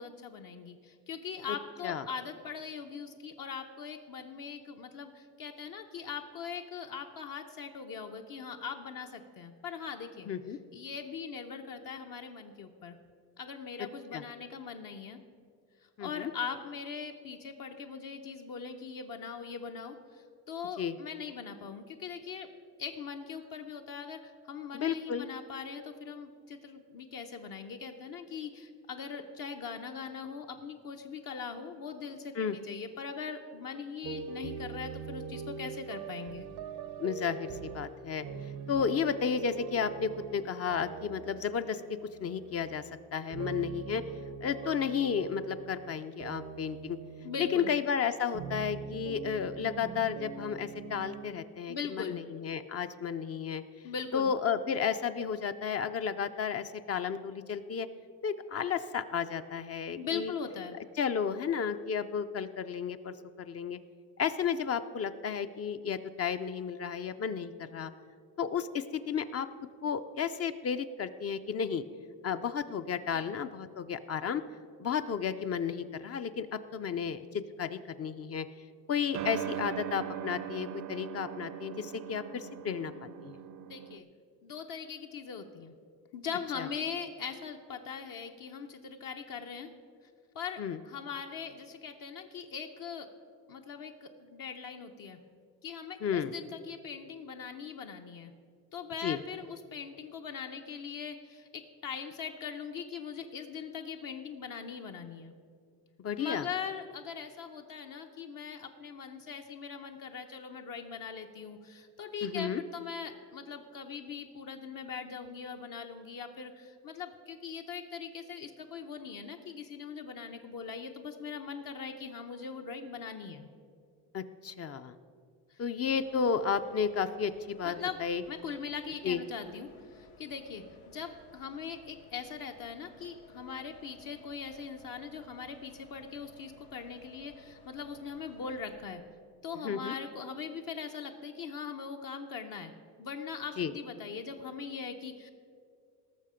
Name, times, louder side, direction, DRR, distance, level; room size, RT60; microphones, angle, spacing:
voice 1, 0.0-13.0 13.4-15.2 16.0-22.5 22.8-36.5 47.2-47.7 51.7-52.2 53.8-54.3 60.0-60.8 73.1-73.3 83.6-84.1 84.4-85.7 86.1-89.7 90.3-93.1 93.5-95.2 95.6-98.3 98.7-105.3 106.2-123.5 125.5-125.6 127.6-128.0 128.3-139.0 139.4-142.7 143.0-145.3, left 6 dB, 60° left, 4 dB, 0.8 m, -41 dB
voice 2, 10.2-10.6 14.1-14.2 16.0-16.3 20.8-21.0 24.7-25.3 32.4-32.6 37.0-38.3 38.7-41.8 42.2-42.8 43.1-44.0 44.4-47.0 47.4-53.6 54.1-57.9 58.2-60.3 61.0-63.8 64.2-67.9 68.4-69.5 69.8-71.8 72.2-74.4 74.8-78.5 78.9-83.4 86.6-86.7 90.6-90.8 96.0-96.3 99.0-99.2 106.0-106.5 112.2-112.6 124.1-124.9 125.6-128.2 129.0-129.2 139.6-139.9 143.6-143.7, left 7 dB, 40° left, 10 dB, 0.5 m, -33 dB
sound 1, 34.0-43.0 43.2-47.8 48.3-51.3, right 6 dB, 85° right, 0.8 m, -43 dB
sound 2, 79.1-84.0, right 10 dB, 50° right, 0.5 m, -40 dB
sound 3, 125.8-138.8, left 4 dB, 85° left, 1.7 m, -58 dB
18.0 x 6.7 x 5.0 m, 2.2 s
cardioid pair, 120°, 38 cm